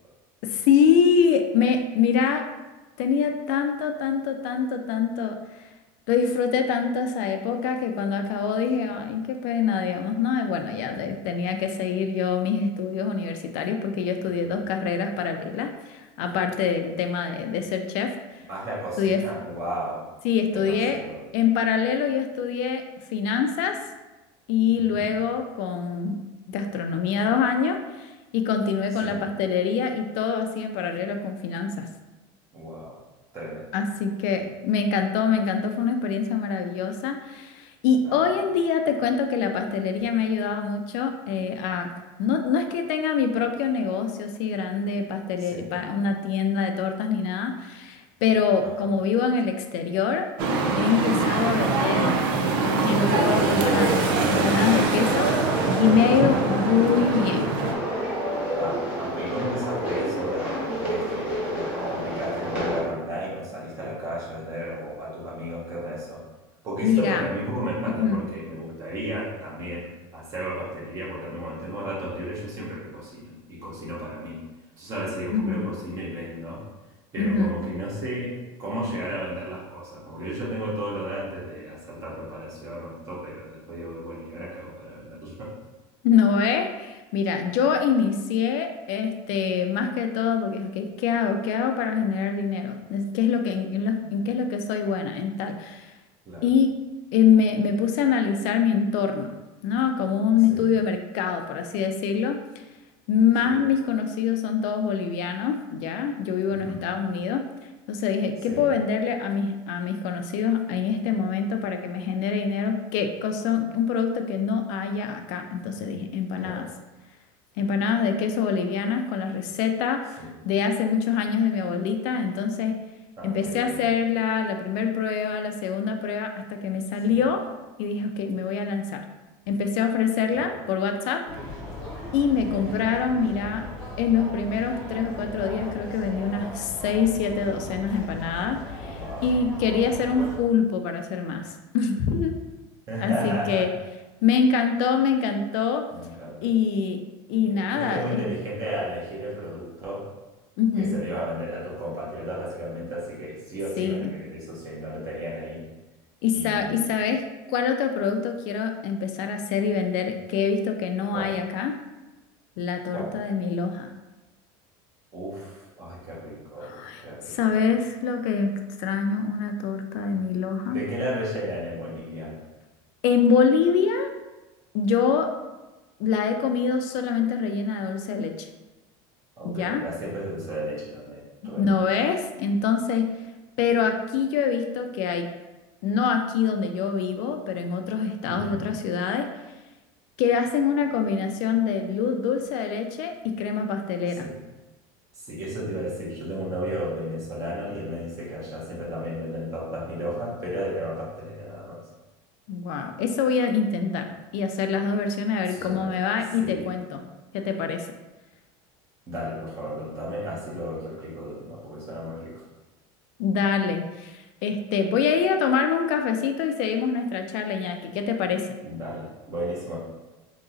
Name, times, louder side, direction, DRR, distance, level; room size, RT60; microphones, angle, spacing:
voice 1, 0.4-2.4 3.0-5.4 6.1-18.1 19.0-19.2 20.2-21.0 21.3-22.8 23.1-23.8 24.5-26.2 26.5-31.9 33.7-41.9 42.2-50.3 50.7-52.2 52.6-54.0 54.3-55.3 55.8-57.5 66.8-67.2 67.9-68.2 75.3-75.7 77.2-77.6 86.0-95.9 96.4-96.7 97.1-99.4 99.6-102.4 103.1-107.4 107.9-116.7 117.6-120.1 120.4-122.7 123.2-127.4 127.8-129.0 129.5-131.2 132.1-133.6 134.0-142.4 143.0-143.7 144.2-145.9 146.4-147.0 147.3-148.3 150.6-150.9 153.8-154.1 156.2-157.2 157.5-161.8 162.6-163.9 166.6-168.5 168.8-170.8 173.0-174.1 174.7-175.3 176.0-178.5 179.4-179.8 181.6-183.1 183.6-185.3 185.8-189.3 190.2-194.3 202.5-207.0 207.3-207.9 213.2-218.6, left 6 dB, 60° left, 6 dB, 0.5 m, -25 dB
voice 2, 18.5-20.1 20.5-21.2 24.7-25.1 29.0-29.3 32.5-32.9 33.3-33.7 38.0-38.3 45.4-45.8 48.8-48.9 51.4-51.6 55.3-55.5 56.3-56.5 58.5-66.2 66.6-69.9 70.1-74.4 74.8-76.6 77.1-85.5 94.0-94.1 96.2-96.5 100.5-100.7 103.4-103.7 106.5-106.8 108.5-108.7 116.4-116.6 120.2-120.3 123.2-123.9 127.1-127.2 130.3-130.6 132.4-132.7 138.8-140.0 142.9-143.7 145.9-146.4 147.4-150.1 150.8-155.6 156.3-156.9 161.1-161.3 162.9-163.1 165.1-167.6 170.7-172.4 179.4-181.6 188.2-188.8 194.2-194.3 195.1-201.8 205.5-205.9 206.4-206.7 209.1-212.3 218.6-219.8, equal, 30° right, -5 dB, 1.3 m, -34 dB
sound 1, 50.4-57.7, right 4 dB, 85° right, 0.6 m, -24 dB
sound 2, 52.9-62.8, equal, 10° right, 0.9 m, -28 dB
sound 3, 131.3-140.3, left 2 dB, 5° left, 1.2 m, -37 dB
3.9 x 2.9 x 3.9 m, 1.1 s
cardioid pair, 170°, 12 cm